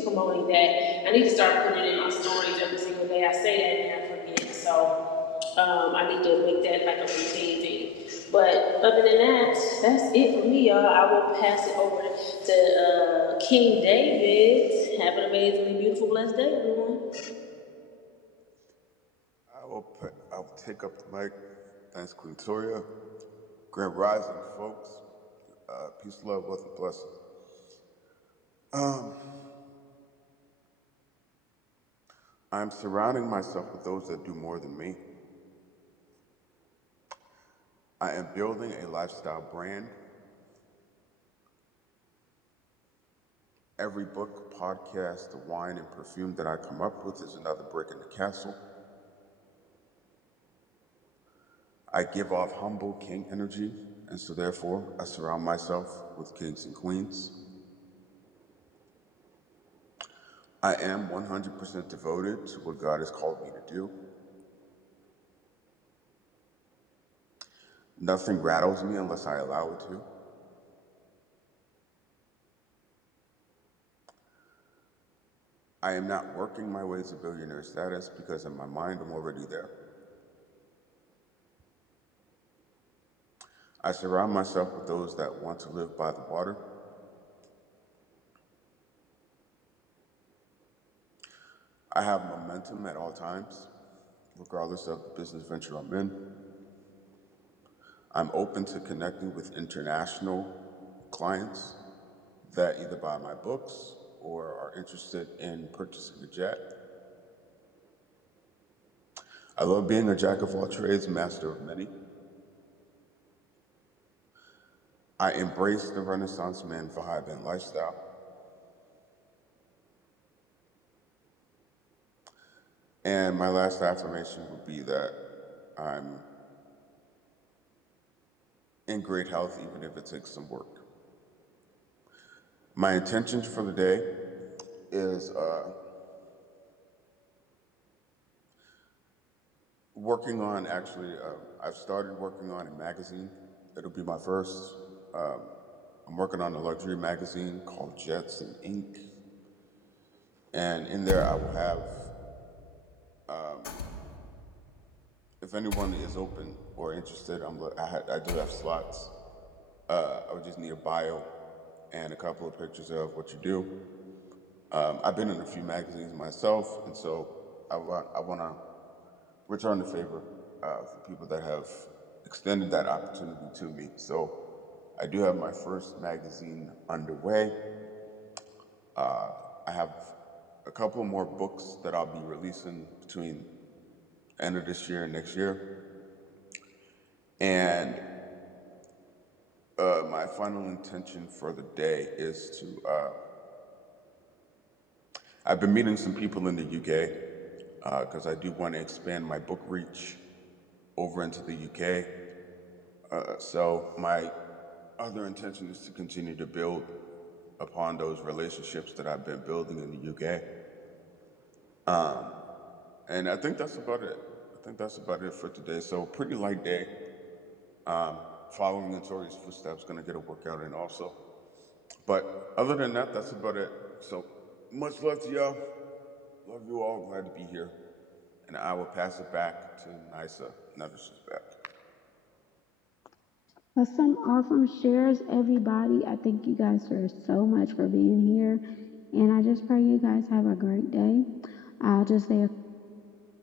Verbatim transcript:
promoting that. I need to start putting it in my stories every single day. I say that and I forget. So um, I need to make that like a routine thing. But other than that, that's it for me, y'all. I will pass it over to uh, King David. Have an amazingly beautiful, blessed day, everyone. I will, put, I will take up the mic. Thanks, Queen Toria. Grand Rising, folks. Uh, peace, love, wealth, and blessing. Um, I'm surrounding myself with those that do more than me. I am building a lifestyle brand. Every book, podcast, the wine and perfume that I come up with is another brick in the castle. I give off humble king energy, and so therefore I surround myself with kings and queens. I am one hundred percent devoted to what God has called me to do. Nothing rattles me unless I allow it to. I am not working my way to billionaire status because in my mind I'm already there. I surround myself with those that want to live by the water. I have momentum at all times, regardless of the business venture I'm in. I'm open to connecting with international clients that either buy my books or are interested in purchasing a jet. I love being a jack of all trades, master of many. I embrace the Renaissance man vibe and lifestyle. And my last affirmation would be that I'm in great health, even if it takes some work. My intentions for the day is uh, working on, actually, uh, I've started working on a magazine. It'll be my first. Um, I'm working on a luxury magazine called Jets and Ink. And in there I will have, um, if anyone is open or interested, I'm, I, ha I do have slots. Uh, I would just need a bio and a couple of pictures of what you do. Um, I've been in a few magazines myself, and so I want, I want to return the favor uh, for people that have extended that opportunity to me. So I do have my first magazine underway. Uh, I have a couple more books that I'll be releasing between end of this year and next year. And uh, my final intention for the day is to, uh, I've been meeting some people in the U K because uh, I do want to expand my book reach over into the U K. Uh, so my other intention is to continue to build upon those relationships that I've been building in the U K. Um, and I think that's about it. I think that's about it for today. So pretty light day. Um, following in Tori's footsteps, gonna get a workout in also. But other than that, that's about it. So much love to y'all. Love you all, glad to be here. And I will pass it back to Nysa. Never she's back. That's some awesome shares, everybody. I thank you guys for so much for being here. And I just pray you guys have a great day. I'll just say a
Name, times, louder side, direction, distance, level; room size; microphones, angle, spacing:
voice 1, 0.0-17.3, left 7 dB, 45° left, 2.1 m, -23 dB
voice 2, 19.5-21.3 21.9-22.8 23.7-25.0 25.7-27.0 28.7-29.4 32.5-35.0 38.0-39.9 43.8-48.5 51.9-53.7 54.1-57.3 60.0-63.9 67.6-70.0 75.8-79.7 83.6-86.6 91.2-91.6 91.9-93.7 94.4-96.1 97.8-100.5 101.1-101.7 102.5-103.9 104.2-106.6 109.2-111.9 114.4-114.5 115.2-117.9 123.0-125.1 125.8-126.2 128.9-130.6 132.1-132.4 132.8-134.0 134.9-135.7 140.0-143.3 143.8-144.7 145.1-145.5 146.1-149.1 150.5-152.1 153.3-153.7 155.4-159.1 159.9-161.2 161.9-163.7 164.7-167.3 167.7-168.6 169.5-170.2 170.6-171.9 172.3-174.3 175.0-177.5 179.0-179.3 179.7-179.9 180.6-183.4 184.4-185.6 187.4-188.0 189.8-193.1 195.2-197.1 197.8-200.2 201.0-202.1 203.1-204.3 205.0-206.8 207.6-210.4 211.9-212.3 213.1-214.2 214.6-216.9 217.9-218.2 218.5-221.1 222.1-222.2 222.6-223.7 224.0-224.2 224.7-225.6 226.5-227.7 228.5-229.5 229.9-231.4, right 4 dB, 20° right, 0.9 m, -33 dB
sound 1, 151.1-151.3 153.6-154.2 155.7-156.0 158.3-158.8, left 2 dB, 80° left, 2.4 m, -32 dB
voice 3, 233.8-238.8 239.1-242.5, left 9 dB, 25° left, 0.5 m, -25 dB
24.5 x 20.0 x 6.9 m
figure-of-eight pair, 75°, 12 cm